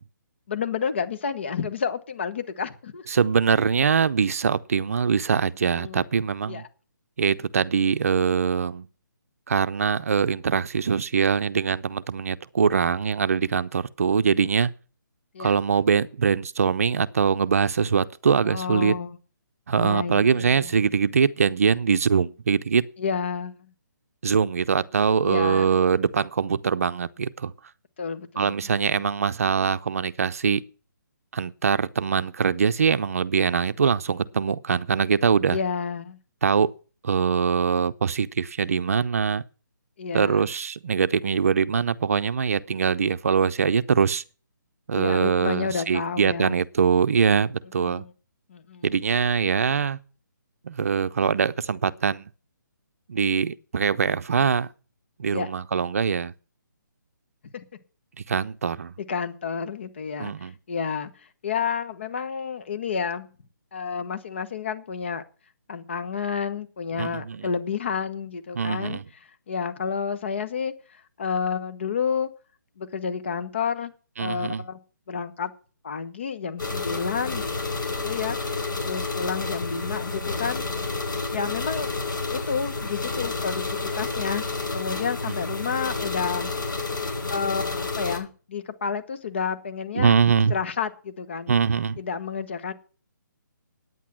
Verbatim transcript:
Bener-bener nggak bisa nih ya, nggak bisa optimal gitu, Kak? Sebenarnya bisa optimal, bisa aja, Mhm, tapi memang iya. ya itu tadi, mmm, karena, eee, interaksi sosialnya dengan teman-temannya tuh kurang yang ada di kantor tuh, jadinya kalau Iya. mau be brainstorming atau ngebahas sesuatu tuh agak sulit. Oh, Heeh, iya iya apalagi iya misalnya iya. sedikit-dikit janjian di Zoom, dikit-dikit Iya. Zoom gitu atau, Iya. eee, depan komputer banget gitu. Betul Kalau betul. misalnya emang masalah komunikasi antar teman kerja sih emang lebih enaknya tuh langsung ketemu kan, karena kita udah Iya. tahu, eee, positifnya di mana, Iya. terus negatifnya juga di mana, pokoknya mah ya tinggal dievaluasi aja terus, Iya, hikmahnya eee, udah si tahu ya. kegiatan itu iya betul. Mhm mhm. Jadinya ya, eee, kalau ada kesempatan dipakai W-F-H di Iya. rumah, kalau enggak ya di kantor. Di kantor gitu ya. Mhm. Iya, ya memang ini ya, eee, masing-masing kan punya tantangan, Mhm punya mhm. kelebihan gitu Mhm kan. mhm. Ya kalau saya sih, eee, dulu bekerja di kantor, Mhm mhm. eee, berangkat pagi jam sembilan gitu ya, terus pulang jam lima gitu kan. Ya memang itu, di situ produktivitasnya. Kemudian sampai Mhm. rumah udah, eee, apa ya, di kepala itu sudah pengennya Mhm mhm. istirahat gitu kan, Mhm mhm. tidak mengerjakan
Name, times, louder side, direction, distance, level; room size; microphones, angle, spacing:
voice 1, 0.5-3.1 5.7-6.1 6.5-6.7 15.3-15.5 18.4-19.2 19.7-20.8 23.0-23.6 25.2-25.7 28.0-28.7 35.5-36.2 40.0-40.5 44.9-46.5 47.8-48.1 48.5-48.9 55.3-55.5 57.5-57.6 59.1-63.3 63.7-65.2 65.7-69.0 69.5-72.3 72.8-73.9 74.2-74.8 75.1-75.5 75.8-77.4 77.8-80.7 81.3-81.9 82.3-84.4 84.7-86.5 87.3-90.2 90.5-91.6 92.0-92.7, left 6 dB, 35° left, 1.2 m, -30 dB
voice 2, 3.1-6.6 7.2-8.9 9.5-14.7 15.4-18.9 19.7-22.8 24.2-27.5 28.4-30.6 31.3-35.6 36.4-36.7 37.0-39.4 40.1-44.2 44.9-48.0 48.8-50.0 50.6-52.3 53.1-54.7 55.2-56.3 58.3-58.9 60.2-60.5 66.9-67.5 68.5-69.0 74.2-74.6 89.9-90.6 91.5-92.0, right 6 dB, 45° right, 0.6 m, -23 dB
sound 1, 76.6-88.2, left 3 dB, 85° left, 6.9 m, -30 dB
9.3 x 8.3 x 7.5 m
hypercardioid pair, 175°, 11 cm